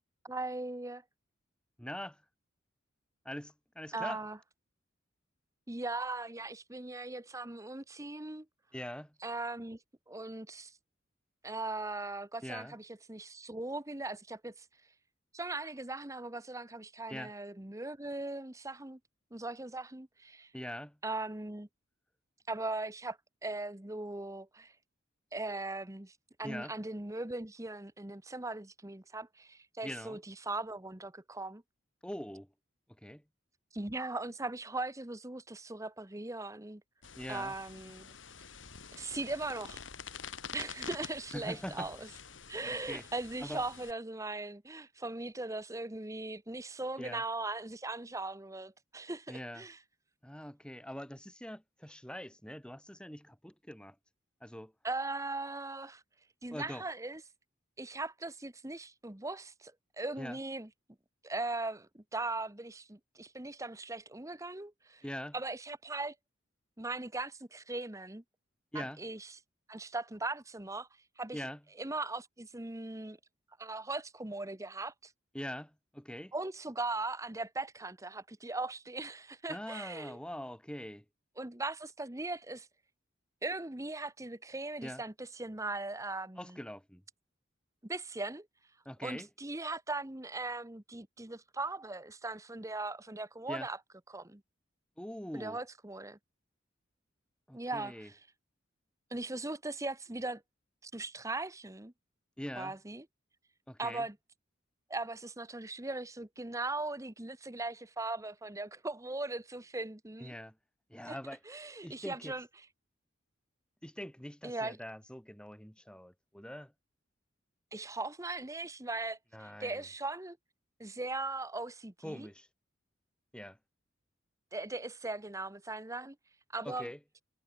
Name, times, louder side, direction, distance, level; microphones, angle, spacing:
voice 1, 0.2-1.0 3.9-4.4 5.7-8.5 9.2-9.8 10.1-10.7 11.4-14.6 15.3-19.0 19.3-20.5 21.0-21.7 22.5-24.7 25.3-26.1 26.4-31.6 33.7-36.8 37.3-38.1 38.9-39.8 40.5-42.1 42.5-49.8 54.8-56.0 56.4-57.2 57.8-60.7 61.2-65.0 65.3-66.1 66.8-68.2 68.7-69.3 69.7-70.9 71.2-71.4 71.8-73.2 73.6-75.1 76.3-80.2 81.4-82.7 83.4-86.6 87.8-88.5 89.0-93.8 94.1-94.4 95.3-96.2 97.5-97.9 99.1-100.4 100.8-101.9 102.6-103.0 103.8-104.2 104.9-110.3 111.0-111.2 111.5-112.5 114.4-114.8 117.7-120.4 120.8-122.3 124.5-126.2 126.5-126.9, right 2 dB, 15° right, 1.1 m, -39 dB
voice 2, 1.8-2.2 3.2-4.2 8.7-9.1 12.4-12.8 17.1-17.3 20.5-21.0 26.4-26.7 29.8-30.2 32.0-32.5 33.0-33.2 37.2-37.5 41.3-41.9 42.6-43.0 43.4-43.6 47.0-47.2 49.3-49.7 50.2-54.0 54.4-54.7 56.5-56.8 60.2-60.4 65.0-65.4 68.7-69.0 71.3-71.6 75.3-76.3 79.5-81.0 84.8-85.0 86.4-87.0 88.9-89.3 93.5-93.7 95.0-95.6 97.5-98.1 102.4-102.7 103.7-104.1 110.2-110.6 110.9-111.4 111.8-112.3 113.8-116.7 119.3-119.9 122.0-122.5 123.3-123.6 126.6-127.0, equal, 5° left, 2.3 m, -43 dB
sound 1, 37.0-43.9, left 6 dB, 80° left, 3.4 m, -48 dB
head